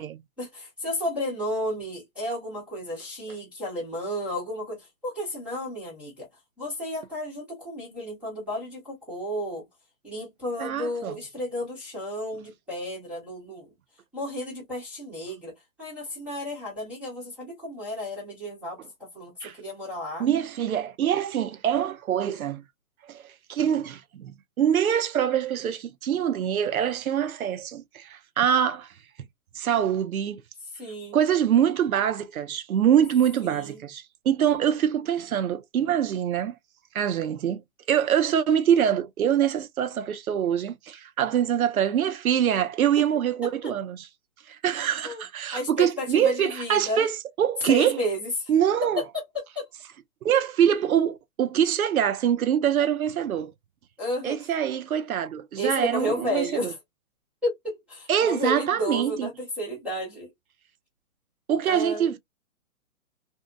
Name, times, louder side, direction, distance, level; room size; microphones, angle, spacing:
voice 1, 0.4-6.3 6.6-9.6 10.0-13.7 14.1-15.5 15.8-20.3 30.8-31.2 33.4-33.8 43.4-43.7 45.0-45.2 45.5-47.1 47.7-48.5 49.0-49.1 49.5-49.6 54.0-54.4 55.6-56.8 57.4-60.3 61.6-62.1, left 1 dB, 5° right, 0.7 m, -32 dB
voice 2, 10.6-11.2 19.4-19.6 20.2-22.6 23.1-28.9 29.6-30.4 31.1-36.5 36.9-37.6 37.9-44.1 44.5-47.9 48.5-49.0 50.2-53.5 54.2-56.7 58.1-59.3 61.5-62.2, right 9 dB, 80° right, 0.7 m, -24 dB
2.7 x 2.7 x 2.4 m
hypercardioid pair, 150°, 42 cm